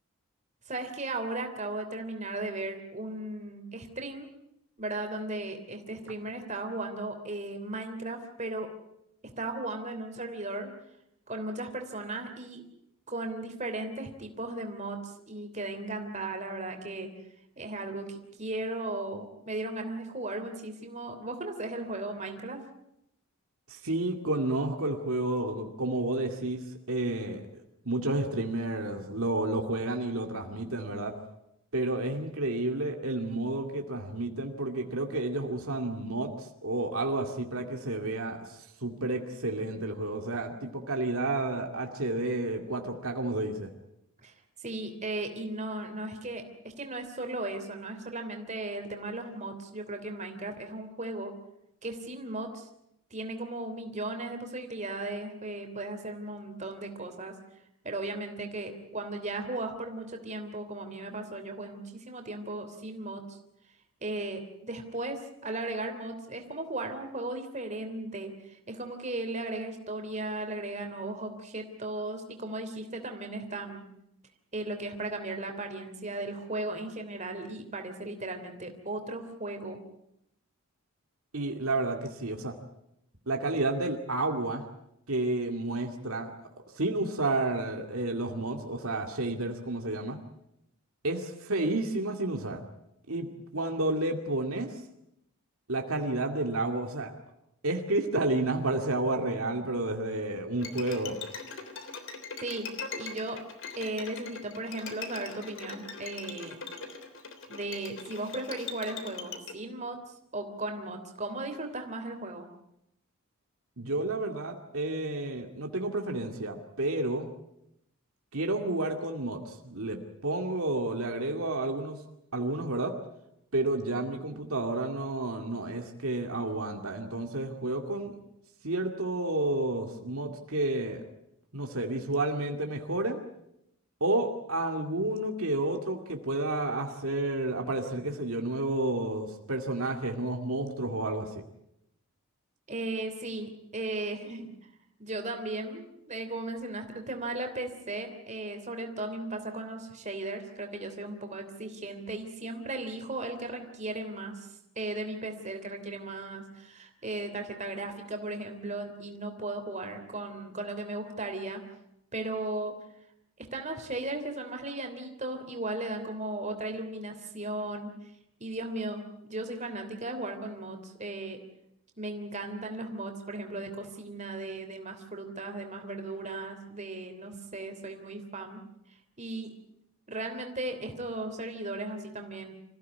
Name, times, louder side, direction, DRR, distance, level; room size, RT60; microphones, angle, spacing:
voice 1, 0.7-4.3 4.8-8.7 9.4-10.7 11.3-12.6 13.1-17.1 17.6-22.6 44.2-44.3 44.6-51.3 51.8-52.7 53.1-57.3 57.8-63.4 64.0-73.8 74.5-79.8 102.4-103.4 103.8-106.6 107.5-112.5 142.7-144.5 145.0-154.5 154.7-161.6 162.1-162.7 163.4-167.9 168.4-171.4 172.0-178.6 179.2-179.5 180.1-182.5, right 2 dB, 30° right, 5 dB, 3.1 m, -36 dB
voice 2, 23.7-31.2 31.7-43.7 81.3-82.6 83.3-84.6 85.1-86.3 86.7-90.2 91.0-92.7 93.1-93.3 93.5-94.8 95.7-97.1 97.6-101.2 113.8-117.3 118.3-122.0 122.3-122.9 123.5-128.2 128.6-131.0 131.5-133.2 134.0-141.5, right 2 dB, 70° right, 3 dB, 2.3 m, -31 dB
Bowed string instrument, 100.6-109.5, left 5 dB, 55° left, 3.2 m, -41 dB
26.5 x 16.0 x 9.5 m, 0.80 s
head